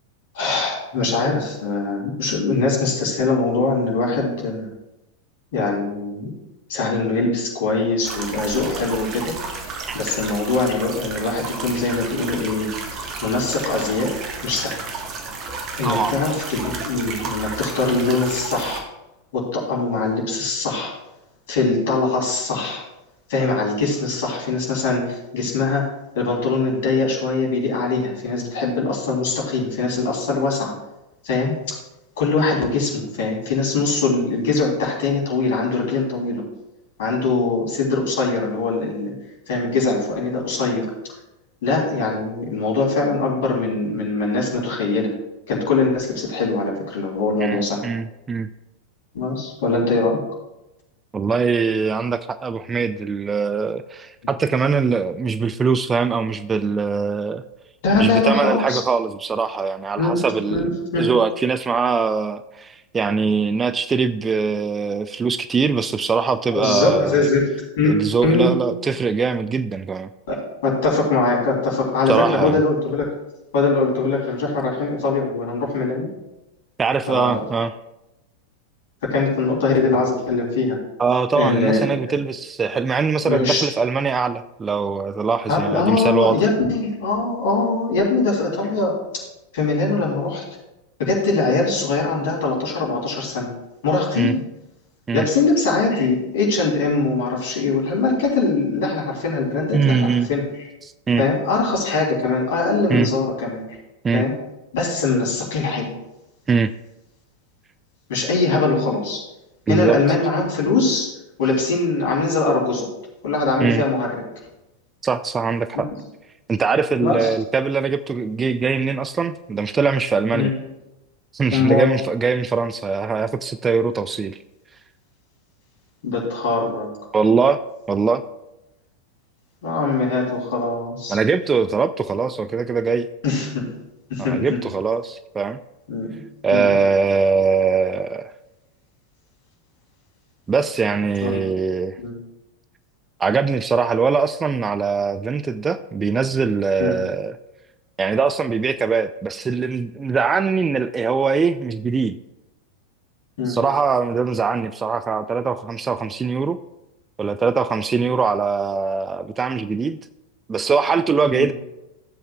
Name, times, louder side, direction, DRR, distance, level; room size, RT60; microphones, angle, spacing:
voice 1, 0.3-4.7 5.5-6.3 6.7-9.4 9.9-12.7 13.2-14.1 14.4-14.8 15.8-18.8 19.3-20.9 21.5-22.8 23.3-25.8 26.1-30.7 31.2-31.5 32.2-36.4 37.0-39.1 39.5-40.9 41.6-45.1 45.5-47.8 49.1-50.2 57.8-58.8 60.0-60.2 60.5-61.1 66.5-67.5 67.8-68.6 70.3-73.1 73.5-76.1 77.1-77.3 79.0-80.8 81.3-82.2 83.2-83.7 85.5-89.0 89.5-90.4 91.0-93.5 93.8-94.4 95.1-100.4 101.2-103.6 104.1-104.3 104.7-105.9 108.1-109.2 109.7-111.1 111.4-112.9 113.2-114.1 115.7-115.9 117.0-117.3 120.3-120.5 121.5-121.9 126.0-126.9 129.6-131.2 133.2-133.7 134.1-134.6 135.9-136.2 136.5-136.7 141.2-141.4 142.0-142.1 146.8-147.0 153.4-153.6 161.3-161.5, left 3 dB, 55° left, -2 dB, 3.3 m, -22 dB
sound 1, 8.0-18.8, right 4 dB, 35° right, 1.4 m, -32 dB
voice 2, 15.8-16.1 47.4-48.5 51.1-57.4 58.0-60.7 61.0-67.3 67.8-70.1 72.1-72.6 76.8-77.7 81.0-86.4 94.2-94.3 95.1-95.3 99.7-100.3 100.8-101.2 102.9-103.1 104.0-104.2 106.5-106.7 109.7-110.0 113.6-113.8 115.0-115.9 116.5-120.5 121.3-124.4 127.1-127.6 127.9-128.2 131.1-133.1 134.2-135.6 136.4-138.3 140.5-142.0 143.2-147.4 148.0-152.2 153.5-156.6 157.2-160.0 160.5-161.5, right 5 dB, 15° right, 12 dB, 0.3 m, -22 dB
15.0 x 7.8 x 2.4 m, 0.94 s
figure-of-eight pair, 90°, 0 cm